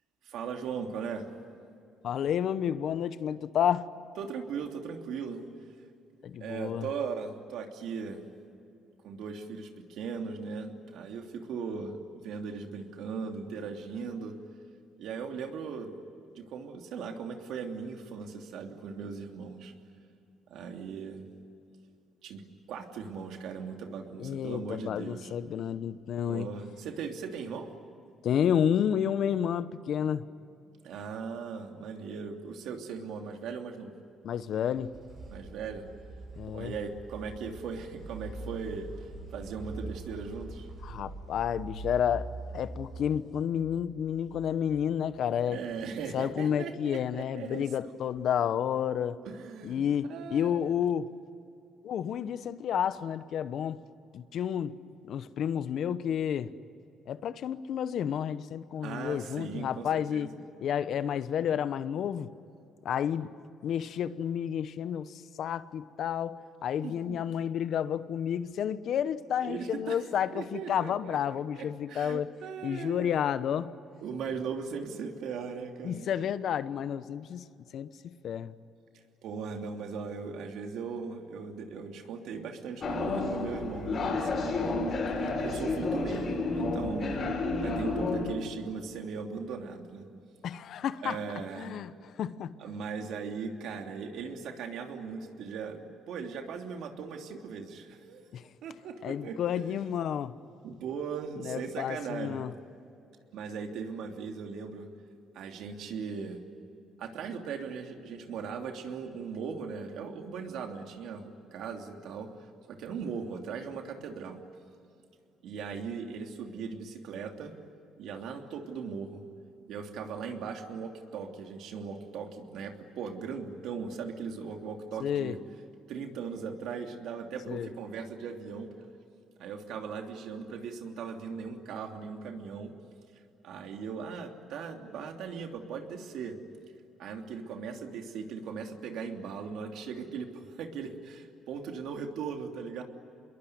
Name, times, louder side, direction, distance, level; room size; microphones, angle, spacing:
voice 1, 0.2-1.3 4.2-5.4 6.4-8.2 9.0-14.4 15.0-15.9 16.3-19.7 20.5-21.3 22.2-22.4 22.7-25.3 26.3-27.7 30.8-33.9 35.3-35.9 36.5-40.7 45.5-47.9 49.2-49.8 50.1-50.8 58.8-60.3 66.8-67.2 69.4-73.1 74.0-76.1 79.2-90.0 91.0-91.8 92.6-98.3 98.6-99.8 100.6-102.4 103.3-104.9 105.3-106.4 107.0-114.4 115.4-117.6 118.0-119.2 119.7-125.4 125.9-128.7 129.4-132.7 133.4-136.3 137.0-142.8, right 5 dB, 75° right, 3.1 m, -39 dB
voice 2, 2.0-3.9 6.2-6.9 24.2-26.5 28.2-30.2 34.2-34.9 36.4-36.7 40.8-42.3 42.5-45.6 46.1-49.2 49.6-51.1 51.8-53.8 54.1-54.7 55.0-56.5 57.1-60.3 60.6-62.3 62.8-63.3 63.6-72.3 72.6-73.7 75.8-77.5 77.7-78.5 90.4-91.2 91.6-91.9 92.2-92.5 98.3-98.4 99.0-100.3 101.4-102.5 125.0-125.4 127.5-127.7, left 9 dB, 65° left, 1.1 m, -30 dB
sound 1, 34.5-45.3, right 3 dB, 50° right, 7.9 m, -44 dB
Train Platform with Dated Announcement (pandemic era), 82.8-88.3, left 3 dB, 50° left, 6.6 m, -31 dB
27.5 x 22.0 x 9.5 m
cardioid pair, 100°, 0 cm